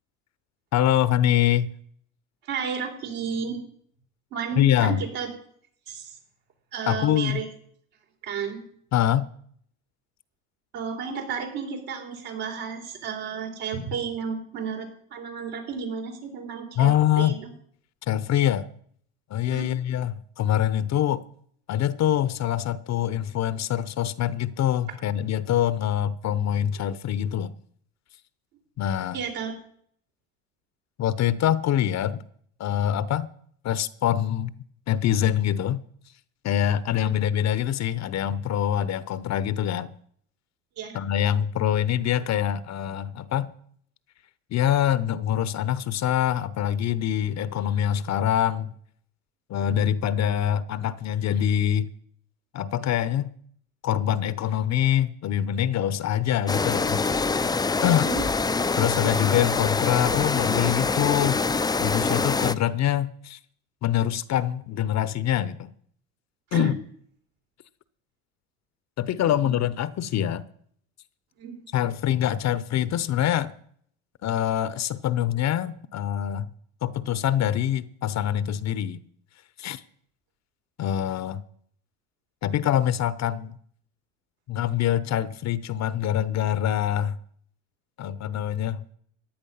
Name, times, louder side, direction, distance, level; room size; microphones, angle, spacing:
voice 1, 0.7-1.7 4.6-5.0 6.9-7.4 8.9-9.3 16.8-17.4 18.0-18.7 19.3-21.2 21.7-27.5 28.8-29.2 31.0-32.2 32.6-33.3 33.6-34.5 34.9-35.8 36.4-39.9 40.9-43.5 44.5-48.7 49.5-51.9 52.5-53.3 53.8-57.0 57.8-58.1 58.8-61.5 61.8-63.4 63.8-65.7 66.5-66.8 69.0-70.4 71.7-73.5 74.2-76.5 76.8-79.0 79.6-79.8 80.8-81.4 82.4-83.6 84.5-87.2 88.0-88.8, left 10 dB, 45° left, 0.8 m, -24 dB
voice 2, 2.4-3.6 4.3-5.3 5.9-6.2 6.7-7.5 8.2-8.6 10.7-17.5 19.5-19.7 29.1-29.5 40.8-41.0 57.9-58.2 66.5-66.7 69.4-69.5 71.4-71.6, right 6 dB, 70° right, 4.0 m, -32 dB
sound 1, 56.5-62.5, left 4 dB, 10° left, 0.5 m, -25 dB
15.0 x 10.0 x 5.6 m
hypercardioid pair, 75°, 39 cm